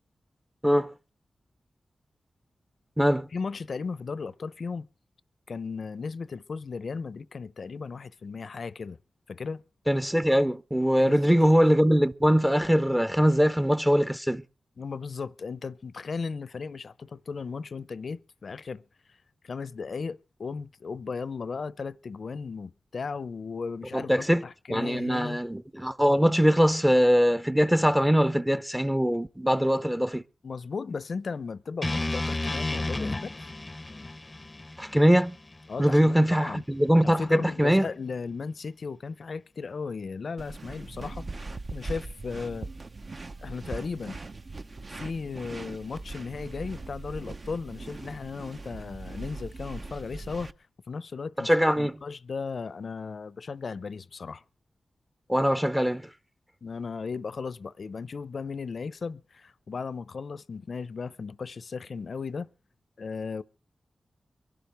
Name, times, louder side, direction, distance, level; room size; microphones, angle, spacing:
voice 1, 0.6-0.9 3.0-3.3 9.9-14.4 23.9-24.4 24.7-30.2 34.8-35.4 35.8-37.9 51.4-52.0 55.3-56.1, equal, 5° right, 0.7 m, -22 dB
voice 2, 3.3-4.9 5.5-9.0 9.3-9.6 11.0-11.4 14.8-18.8 19.4-25.4 30.4-33.3 35.7-36.6 37.0-41.3 41.7-42.7 43.4-44.2 44.9-50.5 50.9-54.4 56.6-62.5 63.0-63.4, left 5 dB, 70° left, 0.6 m, -36 dB
sound 1, 31.8-36.0, left 2 dB, 30° left, 0.6 m, -32 dB
sound 2, 40.4-50.5, right 3 dB, 50° right, 0.8 m, -40 dB
23.0 x 11.5 x 3.4 m
cardioid pair, 55°, 0 cm